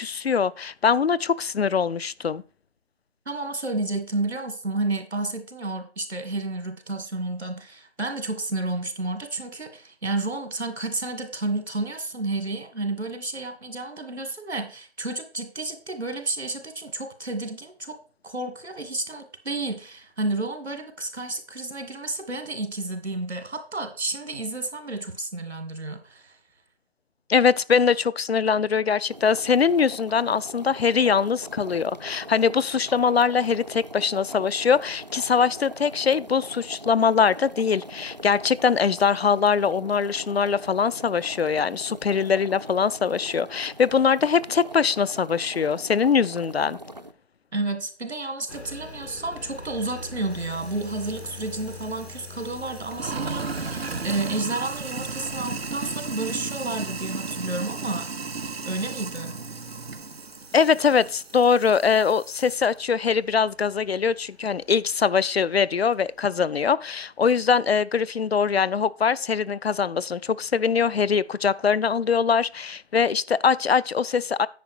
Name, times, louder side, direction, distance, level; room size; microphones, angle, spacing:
voice 1, 0.0-2.4 27.3-46.8 60.5-74.5, left 6 dB, 70° left, 0.5 m, -22 dB
voice 2, 3.3-18.0 18.2-26.4 47.5-58.1 58.6-59.4, right 2 dB, 85° right, 1.9 m, -31 dB
Household - Kitchen - Water Boiling, 29.1-47.1, right 1 dB, 45° right, 0.4 m, -42 dB
Engine, 48.5-66.4, left 3 dB, 85° left, 1.7 m, -46 dB
Sink (filling or washing), 50.3-62.7, right 4 dB, 70° right, 0.7 m, -35 dB
9.3 x 5.0 x 4.7 m
figure-of-eight pair, 175°, 32 cm